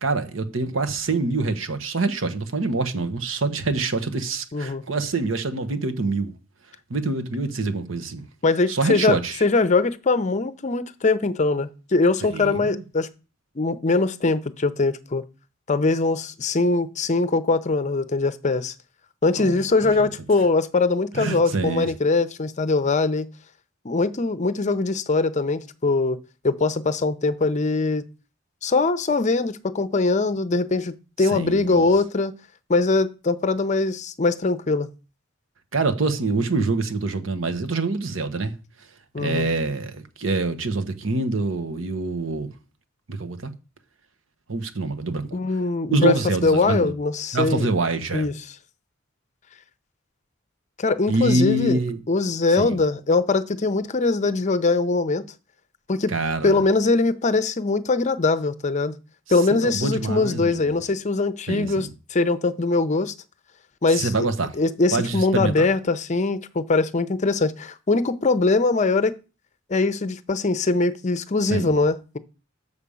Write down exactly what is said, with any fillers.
Cara, eu tenho quase cem mil headshots. Só headshot, não tô falando de morte, não. Viu? Só de headshot eu tenho uhum. quase cem mil. Acho que é noventa e oito mil. noventa e oito mil e oitocentos, alguma coisa assim. Mas aí só você, já, você já joga, tipo, há muito, muito tempo, então, né? Porque eu sou Sim. um cara mais... Acho, menos tempo que eu tenho, tipo... Talvez uns cinco ou quatro anos eu tenho de F P S. Antes disso eu jogava, tipo, as paradas muito casuais, tipo um Minecraft, um Stardew Valley. Muito, muito jogo de história também, que, tipo, eu possa passar um tempo ali só, só vendo, tipo, acompanhando. De repente tem uma Sim. briga ou outra, mas é uma parada mais, mais tranquila. Cara, eu tô assim, o último jogo assim que eu tô jogando mais, eu tô jogando muito Zelda, né? Uhum. É, que é o Tears of the Kingdom e o... Como é que eu vou botar? Ou esqueci o nome, do branco. Hum, Os Breath novos of Zeldas, the Wild? Não sei. Breath of the Wild, é. Isso. Cara, inclusive, E... o Zelda Sim. é uma parada que eu tenho muita curiosidade de jogar em algum momento, porque Cara, pelo menos ele me parece muito agradável, tá ligado? Pelo menos Sim, esses bom últimos demais. dois aí. Eu não sei se os Sim, antigos sim. seriam tanto do meu gosto, Você mas vai gostar. e- esse Pode tipo mundo experimentar. aberto, assim, tipo, parece muito interessante. O único problema maior é, é isso de, tipo assim, ser meio que exclusivo, Sim. não é?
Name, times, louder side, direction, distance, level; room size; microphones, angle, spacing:
voice 1, 0.0-6.3 6.9-8.2 8.7-9.4 12.2-12.8 19.3-20.1 21.1-21.9 31.2-31.9 35.7-38.5 39.2-42.5 43.1-43.5 44.5-45.4 45.9-46.9 47.3-48.3 51.1-52.0 52.6-52.8 56.1-56.6 59.6-60.8 61.5-61.9 63.9-64.5 64.9-65.7 71.5-71.8, right 3 dB, 85° right, 1.0 m, -25 dB
voice 2, 4.5-4.8 8.4-9.1 9.4-13.1 13.6-15.2 15.7-18.7 19.2-23.3 23.8-26.2 26.4-28.0 28.6-32.3 32.7-34.9 39.1-39.5 45.3-47.7 48.1-48.3 50.8-51.8 52.1-55.2 55.9-56.1 56.4-58.9 59.3-63.1 63.8-64.3 64.6-69.1 69.7-72.2, left 3 dB, 35° left, 0.6 m, -22 dB
6.8 x 5.0 x 7.0 m
head